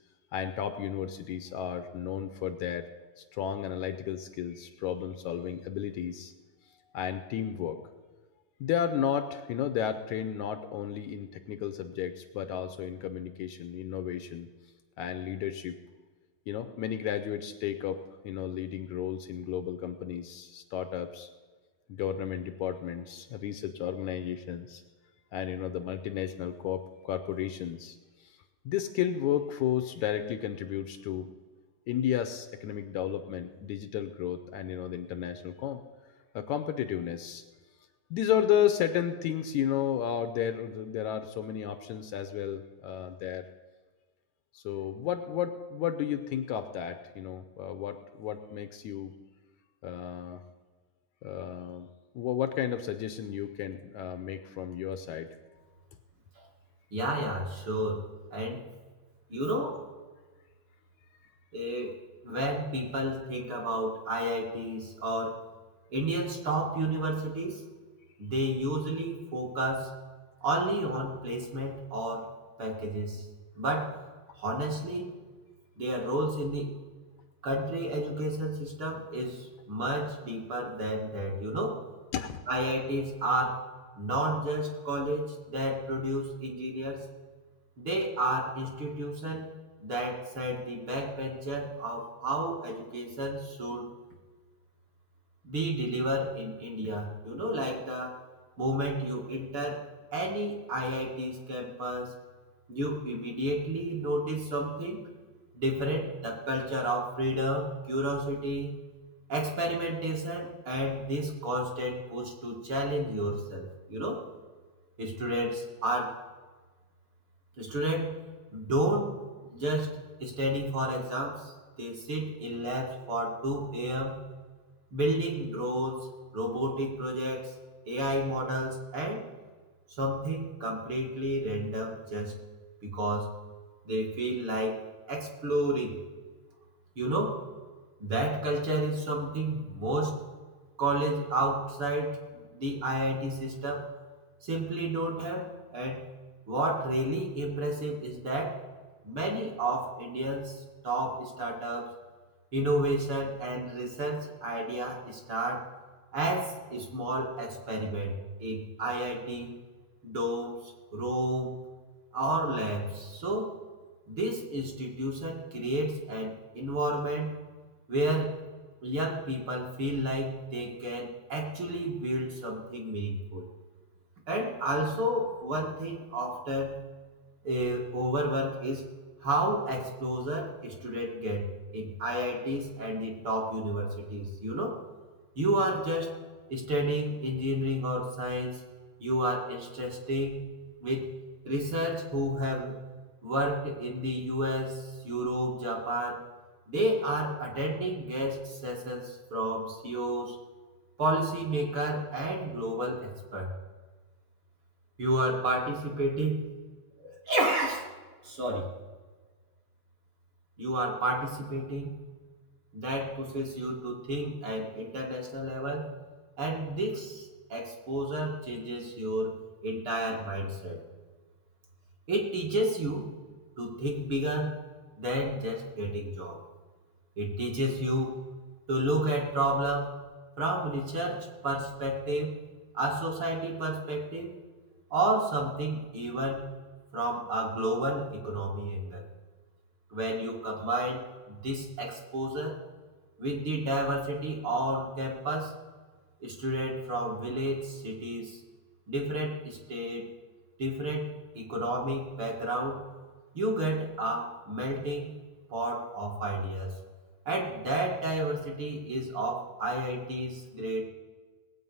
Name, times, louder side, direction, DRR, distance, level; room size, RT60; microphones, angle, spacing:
voice 1, 0.3-2.8 3.2-6.3 6.9-7.8 8.6-14.5 15.0-15.8 16.5-21.3 21.9-24.8 25.3-28.0 28.2-28.4 28.7-31.3 31.9-35.8 36.4-37.4 38.1-43.4 44.5-49.1 49.8-50.4 51.2-51.9 52.2-55.3 82.1-82.4, left 10 dB, 75° left, 9 dB, 1.9 m, -33 dB
voice 2, 56.9-58.0 58.3-58.6 59.3-59.8 61.5-61.9 62.2-65.4 65.9-67.6 68.2-69.9 70.4-72.3 72.6-73.2 73.6-73.9 74.4-75.1 75.8-76.7 77.4-81.8 82.5-83.6 84.0-87.0 87.8-89.5 89.8-93.9 95.4-98.2 98.6-99.8 100.1-102.1 102.7-105.0 105.5-108.8 109.3-114.2 115.0-116.2 117.6-118.1 118.5-119.1 119.5-121.5 121.8-124.2 124.9-126.1 126.3-127.5 127.9-129.2 130.0-132.4 132.8-133.3 133.9-134.8 135.1-136.0 137.0-137.4 138.0-140.2 140.8-143.9 144.4-146.0 146.5-148.6 149.0-151.9 152.5-155.7 156.1-158.1 158.4-159.5 160.0-161.5 162.1-163.5 164.1-167.3 167.9-168.3 168.8-173.5 174.3-176.8 177.4-178.8 179.2-181.4 181.7-184.8 185.4-186.2 186.5-188.6 189.0-190.4 190.8-191.0 191.4-192.8 193.2-196.2 196.7-200.4 201.0-203.5 205.0-206.5 207.0-207.9 208.2-208.7 210.6-211.9 212.7-215.9 216.4-219.4 219.6-220.8 222.1-223.1 223.6-224.6 225.0-226.4 227.2-228.1 228.7-229.9 230.4-232.3 232.7-234.3 234.9-236.5 236.9-239.1 239.9-242.6 243.2-245.5 246.2-248.4 248.9-250.0 250.6-252.8 253.3-255.1 255.5-256.7 257.3-260.8, right 1 dB, 45° right, -1 dB, 2.4 m, -31 dB
20.0 x 8.3 x 5.5 m, 1.4 s
omnidirectional pair, 3.7 m